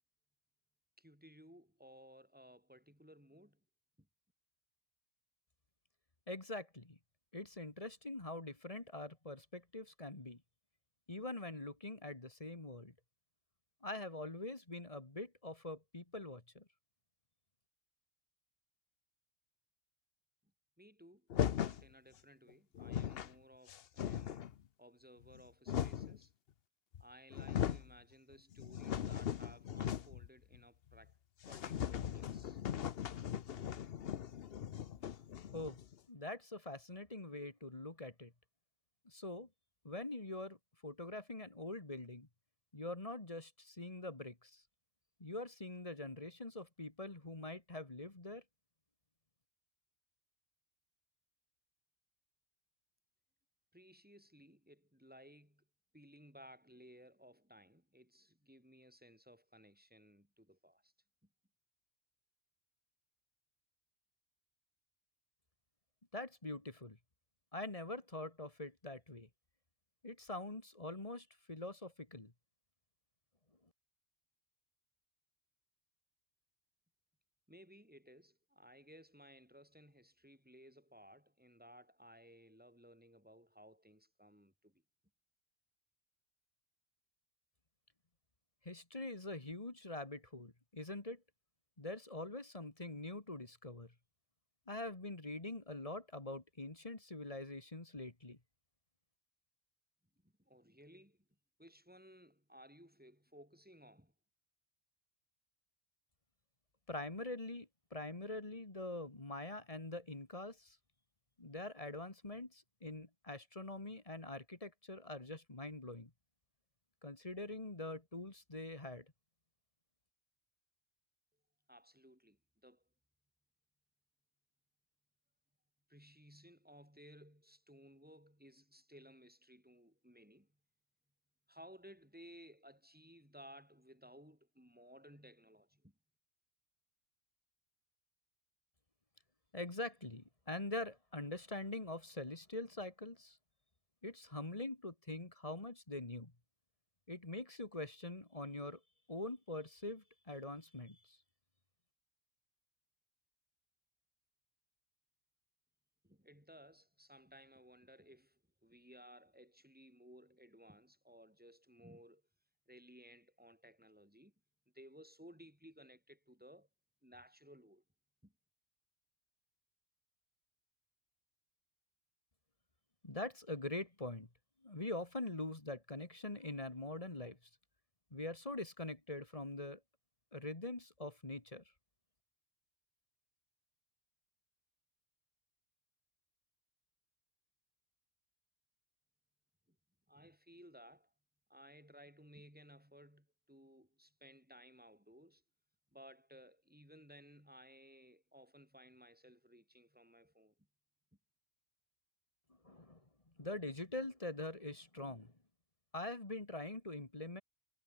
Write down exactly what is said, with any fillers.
Cue you or a particular mood? Exactly. It's interesting how different our perspectives can be, even when looking at the same world. I have always been a bit of a people watcher. Me too, but in a different way. I am more of an observer of spaces. I like to imagine the stories that have unfolded in a prac- particular place. Oh, that's a fascinating way to look at it. So, when you're photographing an old building, you're not just seeing the bricks, you are seeing the generations of people who might have lived there. Preciously, it like peeling back layer of time. It's give me a sense of connection to the past. That's beautiful. I never thought of it that way. It sounds almost philosophical. Maybe it is. I guess my interest in history plays a part in that. I love learning about how things come to be. History is a huge rabbit hole, isn't it? There's always something new to discover. I have been reading a lot about ancient civilizations lately. Oh, really? Which one are you f- focusing on? Primarily, primarily the Maya and the Incas. Their advancements in astronomy and architecture are just mind blowing, considering the tools they had. Absolutely. The precision of their stonework is still a mystery to many. How did they achieve that without modern technology? Exactly, and their understanding of celestial cycles. It's humbling to think how much they knew. It makes you question on your own perceived advancements. It does. Sometimes I wonder if we are actually more advanced or just more reliant on technology. They were so deeply connected to the natural world. That's a great point. We often lose that connection in our modern lives. We are so disconnected from the rhythms of nature. I feel that I try to make an effort to spend time outdoors, but uh, even then, I often find myself reaching from my phone. The digital tether is strong. I have been trying to implement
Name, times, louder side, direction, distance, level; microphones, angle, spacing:
voice 1, 1.0-3.6 4.0-4.1 20.8-21.3 21.6-24.5 24.8-26.3 27.0-31.2 31.5-32.6 53.7-55.6 55.9-60.9 77.5-84.8 100.2-101.3 101.6-104.1 121.7-122.8 125.9-130.5 131.5-135.9 156.0-162.2 162.7-164.3 164.7-166.7 167.0-167.8 168.2-168.3 189.7-189.8 190.1-191.1 191.5-195.4 195.9-200.5, equal, 10° right, 7.9 m, -59 dB
voice 2, 6.3-7.0 7.3-10.4 11.1-12.9 13.8-16.7 35.5-35.8 36.1-38.3 39.0-39.5 39.8-40.6 40.8-42.3 42.7-44.6 45.2-48.4 66.1-67.0 67.5-69.3 70.0-72.3 88.6-91.2 91.8-93.9 94.7-98.4 106.9-110.8 111.4-116.1 117.0-119.1 139.5-143.4 144.0-146.3 147.1-148.8 149.1-151.2 173.0-174.3 174.6-177.4 178.1-179.8 180.3-181.6 202.6-203.0 203.4-205.3 205.9-207.4, left 2 dB, 30° left, 2.1 m, -44 dB
sound 1, 21.3-21.9 22.5-22.6 22.8-23.3 23.7-24.6 25.2-26.2 26.9-27.0 27.3-27.9 28.3-30.3 30.5-30.6 31.0-31.1 31.4-35.9, left 9 dB, 60° left, 0.9 m, -39 dB
omnidirectional pair, 1.1 m